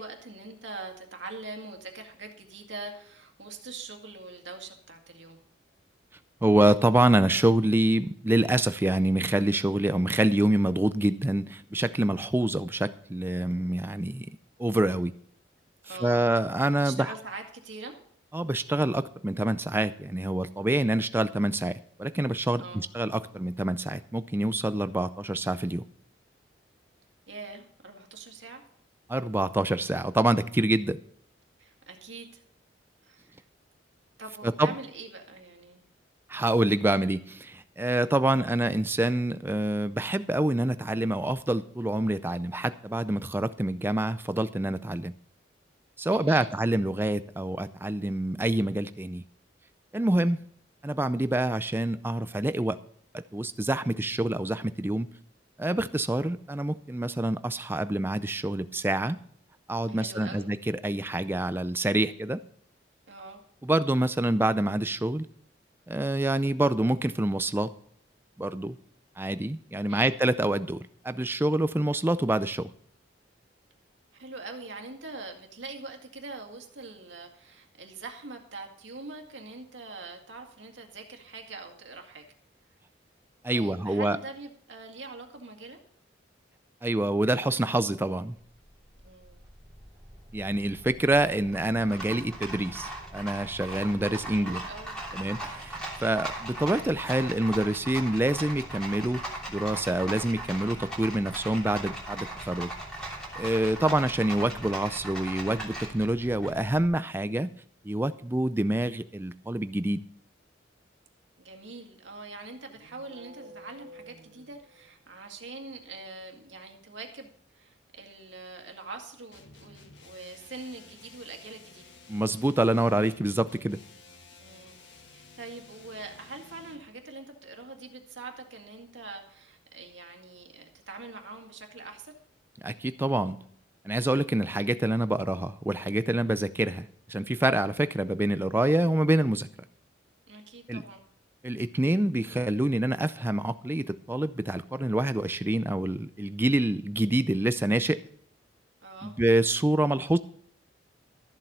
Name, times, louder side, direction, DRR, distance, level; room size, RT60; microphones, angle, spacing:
voice 1, 0.0-5.4 15.9-16.3 16.8-17.9 22.6-22.8 27.3-28.6 31.6-32.4 33.0-33.4 34.2-35.8 46.1-46.5 59.9-60.5 63.1-63.4 69.8-70.1 74.1-82.2 83.5-85.8 89.0-89.4 94.1-95.0 111.4-121.8 124.4-124.8 125.1-132.1 140.3-141.0 148.8-149.1, right 3 dB, 90° right, 2 dB, 2.0 m, -43 dB
voice 2, 6.4-14.3 14.6-15.1 16.0-17.1 18.3-25.8 29.1-31.0 34.4-34.7 36.3-45.1 46.0-49.2 49.9-50.4 50.8-52.8 53.1-55.1 55.6-59.2 59.7-62.4 63.6-65.3 65.9-67.7 68.4-68.8 69.2-72.7 83.4-84.2 86.8-88.3 90.3-94.6 95.1-99.2 99.5-102.7 103.4-107.5 107.8-110.0 122.1-123.8 132.6-133.4 133.8-139.5 140.7-140.8 141.4-148.0 149.0-150.2, right 1 dB, 10° right, 13 dB, 0.4 m, -26 dB
Rattle, 88.3-106.9, right 1 dB, 5° left, 3.2 m, -39 dB
sound 1, 112.7-115.2, equal, 50° right, 1.2 m, -51 dB
sound 2, 119.3-126.9, left 3 dB, 75° left, 1.5 m, -53 dB
13.5 x 7.5 x 5.6 m, 0.63 s
head